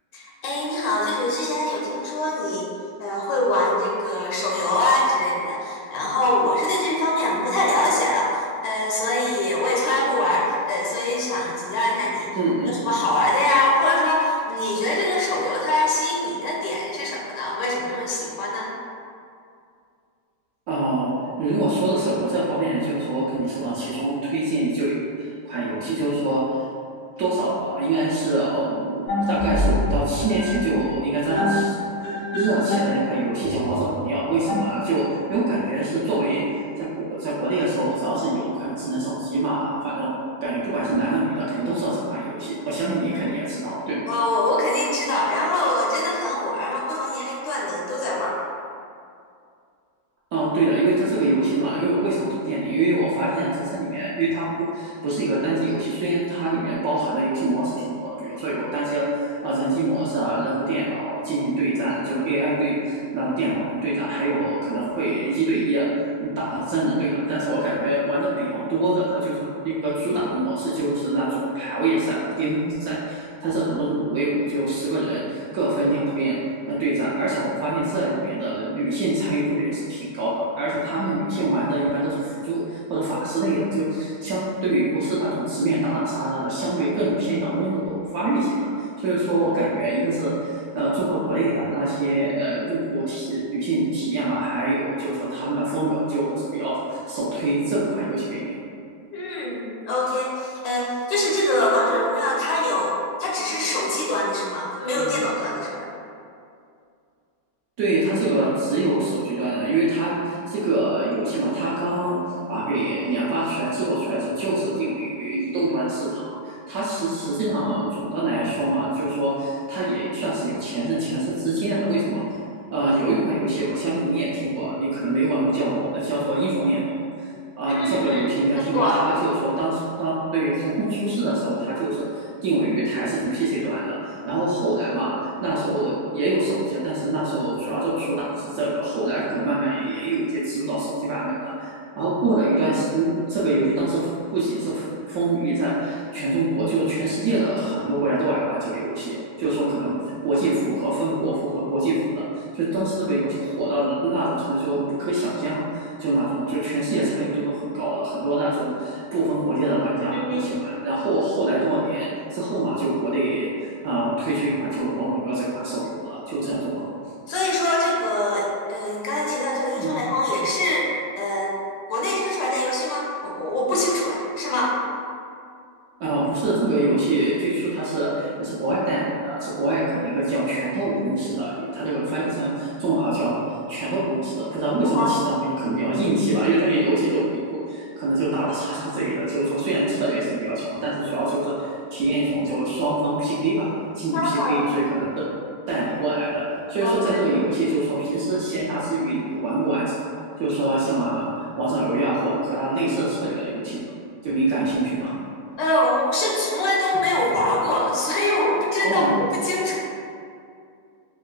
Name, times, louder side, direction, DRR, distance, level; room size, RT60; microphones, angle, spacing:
voice 1, 0.1-2.7 3.0-12.3 12.6-18.7 43.1-43.4 44.1-48.4 99.1-105.9 127.7-128.3 128.5-129.0 160.1-160.5 167.3-170.9 171.2-171.5 171.9-174.7 184.9-185.1 194.1-194.6 196.8-197.2 205.6-209.0 209.3-209.8, left 1 dB, 90° left, -3 dB, 1.3 m, -23 dB
voice 2, 12.4-12.7 20.7-21.1 21.4-26.7 27.2-36.4 36.8-40.1 40.4-44.1 50.3-65.9 66.2-76.4 76.7-98.5 104.9-105.2 107.8-112.2 112.5-122.2 122.7-127.3 127.6-149.9 150.2-152.3 152.5-166.8 169.8-170.0 176.0-183.4 183.7-193.7 194.0-195.2 195.7-200.1 200.4-203.9 204.2-205.1 208.8-209.1, right 2 dB, 70° right, -7 dB, 0.9 m, -24 dB
sound 1, 29.1-35.2, left 1 dB, 60° left, 0.6 m, -26 dB
3.6 x 2.3 x 2.2 m, 2.4 s
omnidirectional pair, 1.9 m